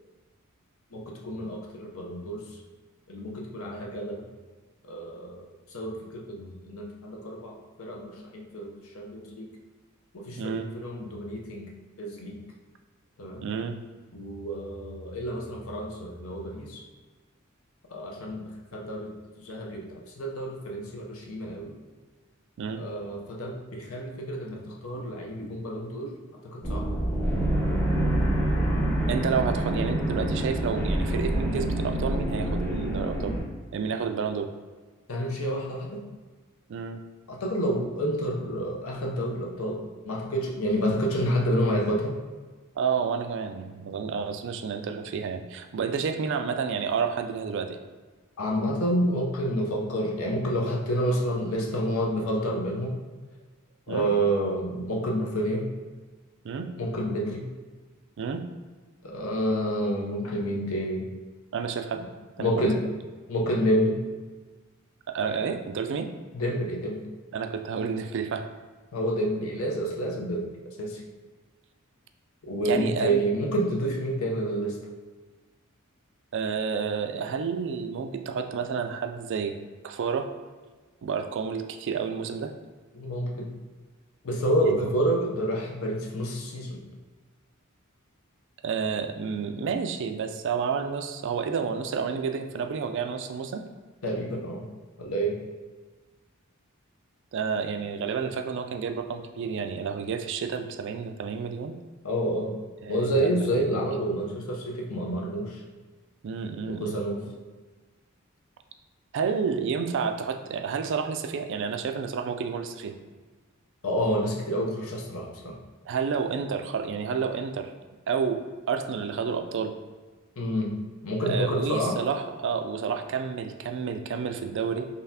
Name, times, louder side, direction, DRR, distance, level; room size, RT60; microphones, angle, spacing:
voice 1, 0.9-2.4 3.1-4.2 4.8-5.5 5.7-9.5 10.1-11.7 12.0-12.4 13.2-13.5 14.1-16.8 17.9-21.7 22.8-26.1 26.4-27.0 35.1-36.0 37.3-42.2 48.4-53.0 53.9-55.7 56.8-57.5 59.0-61.0 62.4-62.9 63.3-64.0 66.3-67.0 68.9-70.4 70.8-71.1 72.4-74.8 82.9-83.6 84.2-86.8 94.0-94.7 95.0-95.4 102.0-102.6 102.9-105.6 106.7-107.2 113.8-115.6 120.4-120.8 121.0-122.0, equal, 75° left, 0 dB, 0.7 m, -29 dB
voice 2, 10.3-10.7 13.4-13.8 22.6-22.8 29.1-33.3 33.7-34.5 36.7-37.0 42.8-47.8 53.9-54.1 56.4-56.7 58.2-58.4 61.5-62.0 62.4-62.7 65.1-66.1 67.3-68.5 72.6-73.2 76.3-79.5 79.8-80.3 81.0-82.5 84.6-84.8 88.6-93.6 97.3-101.7 102.8-103.8 106.2-107.0 109.1-112.9 115.9-117.7 118.1-118.4 118.7-119.7 121.2-124.9, right 6 dB, 60° right, 7 dB, 0.3 m, -30 dB
sound 1, 26.6-33.4, right 1 dB, 10° left, 0.8 m, -26 dB
3.9 x 3.4 x 2.7 m, 1.4 s
head